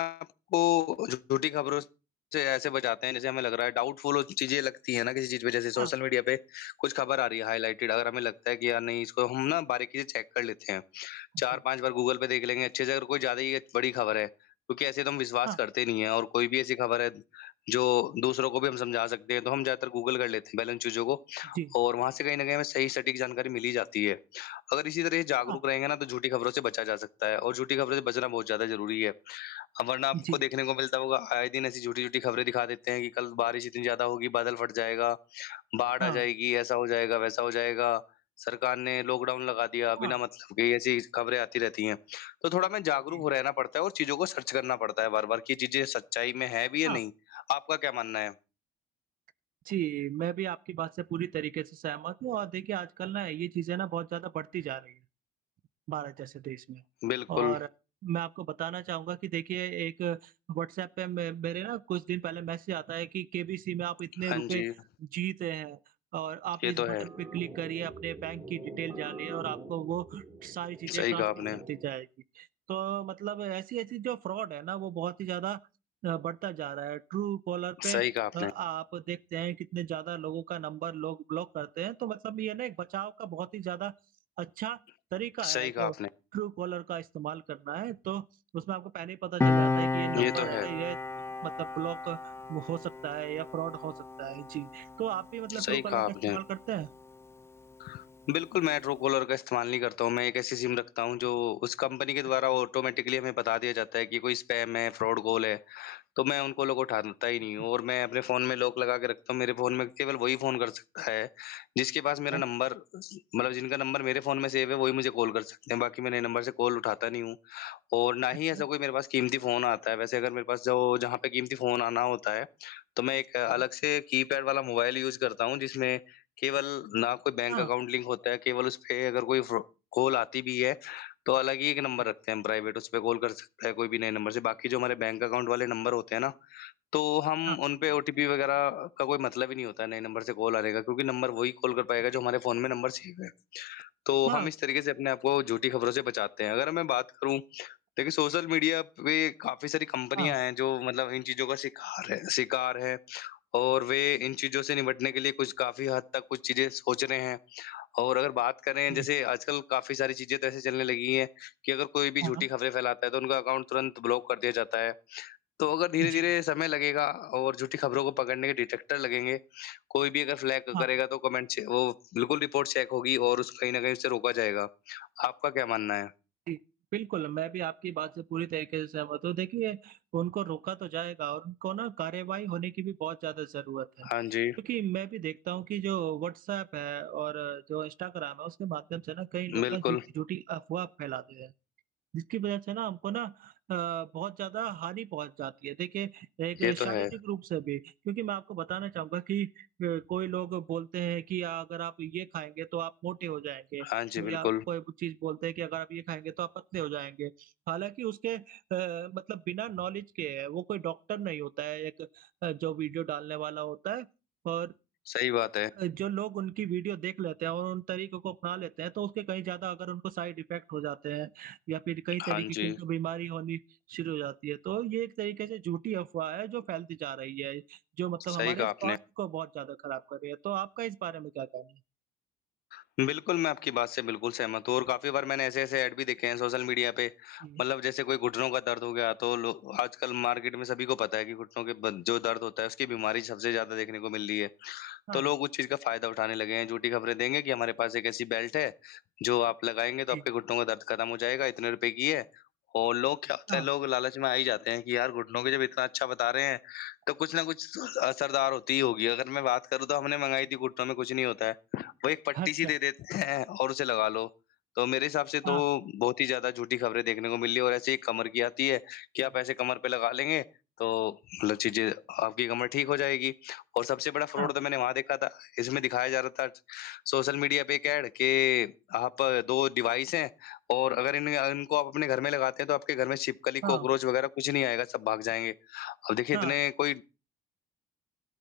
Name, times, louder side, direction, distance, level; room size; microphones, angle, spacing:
voice 1, 0.0-1.8 2.3-14.3 14.7-38.0 38.4-40.3 40.6-47.1 47.5-48.3 57.0-57.6 64.2-64.7 66.6-67.1 70.9-71.6 77.8-78.5 85.4-86.1 90.1-90.7 95.5-96.4 97.8-129.6 129.9-176.1 184.0-184.6 189.5-190.0 196.6-197.1 203.8-204.6 215.1-215.7 222.2-222.8 228.4-229.0 232.7-252.2 252.7-264.3 264.8-270.4 270.8-287.0, left 14 dB, 65° left, 0.6 m, -30 dB
voice 2, 49.7-55.0 55.9-56.8 57.3-57.7 58.0-64.6 65.0-65.8 66.1-71.2 71.7-72.1 72.3-75.6 76.0-78.0 78.3-83.9 84.4-84.8 85.1-85.9 86.3-88.3 88.5-91.0 91.4-96.9 112.3-112.4 118.5-118.6 127.5-127.7 137.5-137.6 144.3-144.5 150.2-150.3 158.9-159.1 162.2-162.5 166.0-166.2 170.7-170.9 176.5-176.6 176.9-184.1 184.6-191.5 192.1-203.9 204.2-214.1 214.4-214.7 215.8-223.6 223.9-231.7 237.4-237.6 245.1-245.3 250.1-250.2 253.5-253.7 260.4-260.5 262.3-262.7 265.4-265.6 274.4-274.5 283.6-283.9 286.3-286.6, right 12 dB, 55° right, 0.5 m, -35 dB
sound 1, 66.9-71.9, right 3 dB, 25° right, 2.4 m, -45 dB
Piano, 89.4-96.4 96.7-96.9, left 3 dB, 15° left, 0.8 m, -33 dB
13.5 x 11.5 x 4.1 m
cardioid pair, 110°, 17 cm